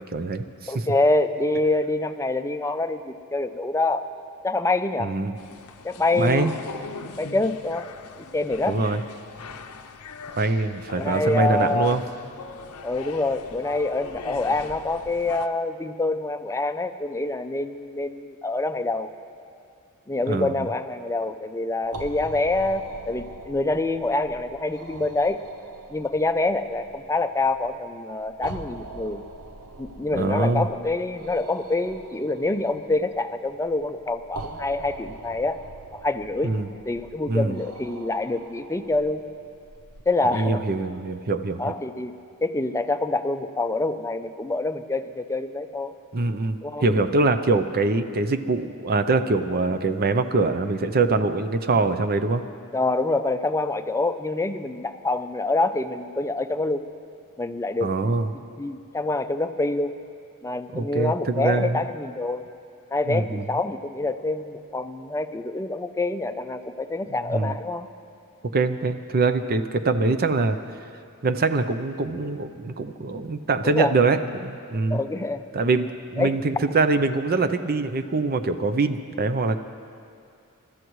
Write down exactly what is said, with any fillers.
kiểu như thế. Ok, đi đi năm ngày là đi ngon đó, đi chơi được đủ đó. Chắc là bay chứ nhỉ? Ừ. Chắc bay. Bay, bay chứ, đúng không? Đi xem được đó. Đúng rồi. Bay phải vào sân bay Đà Nẵng luôn. Ừ đúng rồi, bữa nay ở, ở Hội An nó có cái uh, Vinpearl Hội An ấy, tôi nghĩ là nên nên ở đó ngày đầu. Nên ở Vinpearl Hội An ngày đầu, tại vì là cái giá vé, tại vì người ta đi Hội An dạo này hay đi cái Vinpearl đấy, nhưng mà cái giá vé lại là không khá là cao, khoảng tầm tám mươi nghìn một người. Nhưng mà ừ. nó là có một cái nó là có một cái kiểu là nếu như ông thuê khách sạn ở trong đó luôn có một phòng khoảng hai hai triệu một ngày á, hoặc hai triệu rưỡi, ừ. tùy một cái vui chơi ừ. thì lại được miễn phí chơi luôn. Thế là hiểu hiểu hiểu hiểu hiểu. Đó thì thì thế thì tại sao không đặt luôn một phòng ở đó một ngày, mình cũng ở đó mình chơi chơi chơi trong đấy thôi. Ừ, ừ. Hiểu hiểu, tức là kiểu cái cái dịch vụ à, tức là kiểu uh, cái vé vào cửa mình sẽ chơi toàn bộ những cái trò ở trong đấy đúng không? Rồi đúng rồi, và tham quan mọi chỗ, nhưng nếu như mình đặt phòng ở đó thì mình có nhận ở trong đó luôn, mình lại được oh. đi tham quan ở trong đó free luôn, mà cũng okay. như nó một vé thấy tám trăm nghìn rồi, hai vé chỉ sáu thì tôi nghĩ là thêm một phòng hai triệu rưỡi vẫn ok nhỉ, đằng nào cũng phải thuê khách sạn ở mà đúng không? Ok ok, thực ra cái cái cái tầm đấy chắc là ngân sách là cũng cũng cũng, cũng, cũng tạm chấp nhận được đấy. Ừ. Okay. Tại vì mình thực, thực ra thì mình cũng rất là thích đi những cái khu mà kiểu có Vin đấy, hoặc là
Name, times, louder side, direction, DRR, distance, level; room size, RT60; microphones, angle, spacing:
voice 1, 0.1-0.9 5.0-5.3 6.1-6.6 8.7-9.0 10.4-12.0 20.3-20.6 30.1-30.7 36.4-36.7 37.3-37.6 40.3-41.7 46.1-52.4 57.8-58.3 60.7-61.8 63.1-63.5 67.3-67.5 68.5-70.6 71.2-75.0 75.5-79.6, right 3 dB, 45° right, 10 dB, 0.6 m, -23 dB
voice 2, 0.7-4.1 4.4-5.1 5.8-6.5 7.2-7.9 8.2-8.8 11.0-12.0 12.8-19.1 20.1-25.4 25.9-29.2 29.8-35.6 35.9-36.5 36.8-39.2 40.1-40.6 41.6-42.1 42.4-45.9 46.6-46.9 52.7-56.8 57.4-57.9 58.3-59.9 60.4-62.5 62.9-67.9 73.6-73.9 74.9-75.5 76.2-76.4, left 2 dB, 15° left, 9 dB, 0.5 m, -26 dB
sound 1, 5.4-15.5, left 4 dB, 80° left, 0.7 m, -40 dB
sound 2, 21.8-40.0, right 3 dB, 80° right, 0.7 m, -43 dB
29.0 x 13.5 x 3.1 m, 2.4 s
head